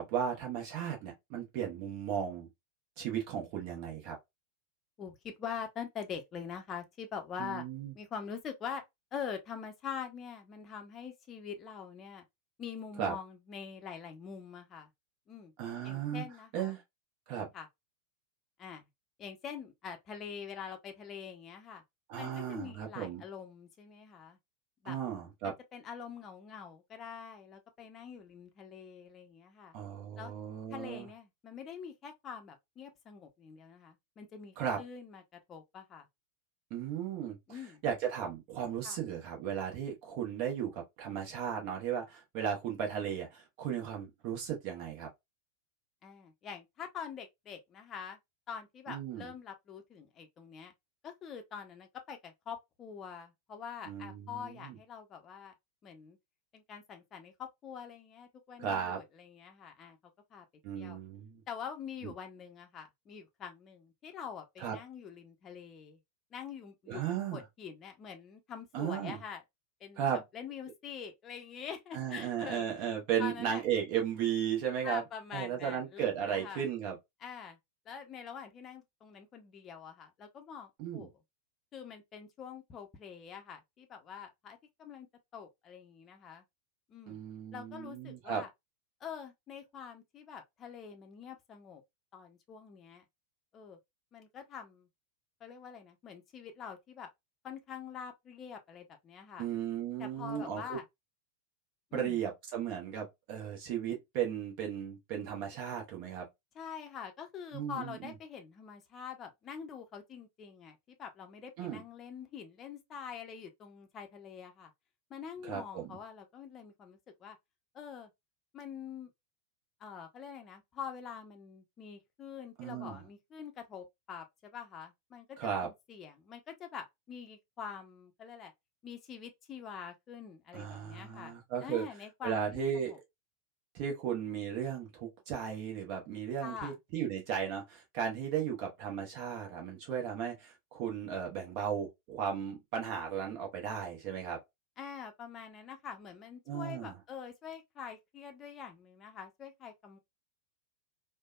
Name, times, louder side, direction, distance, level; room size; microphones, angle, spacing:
voice 1, 0.0-2.5 3.0-4.2 7.4-7.9 13.0-13.1 15.6-16.2 16.5-16.8 17.3-17.5 22.1-23.2 24.8-25.5 29.7-31.1 34.6-34.8 36.7-45.1 48.9-49.3 53.8-54.8 58.6-59.0 60.6-61.4 62.0-62.1 64.6-64.8 66.9-67.4 68.7-69.2 70.0-70.2 71.9-75.0 75.3-77.0 80.8-81.1 87.1-88.4 99.4-100.8 101.9-106.3 107.5-108.1 111.6-111.8 115.4-116.0 122.6-123.0 125.4-125.7 130.5-131.8 132.2-132.9 133.7-144.4 146.5-146.9, right 8 dB, 45° right, 0.9 m, -35 dB
voice 2, 5.0-7.7 7.9-8.8 9.1-12.2 12.6-14.9 15.3-15.5 15.8-16.7 17.5-17.7 18.6-18.9 19.2-21.8 22.2-24.4 24.8-25.0 25.4-29.8 30.2-30.3 30.7-36.1 37.5-37.8 38.8-39.0 46.0-48.2 48.5-50.7 51.0-55.5 55.8-56.2 56.5-60.0 60.3-60.5 60.8-61.0 61.5-66.0 66.3-69.4 69.8-70.0 70.3-72.7 73.2-73.6 74.8-76.6 77.2-77.6 77.9-81.2 81.7-85.1 85.3-86.4 86.9-87.2 87.5-88.5 89.0-91.8 92.1-93.0 93.5-93.8 94.1-94.9 95.4-97.1 97.4-99.5 100.0-100.8 101.9-102.2 106.5-114.7 115.1-117.4 117.7-118.1 118.5-119.1 119.8-128.5 128.8-131.3 131.6-133.0 136.4-136.8 144.8-150.0, left 7 dB, 30° left, 0.6 m, -45 dB
3.3 x 2.2 x 2.2 m
figure-of-eight pair, 90°, 0 cm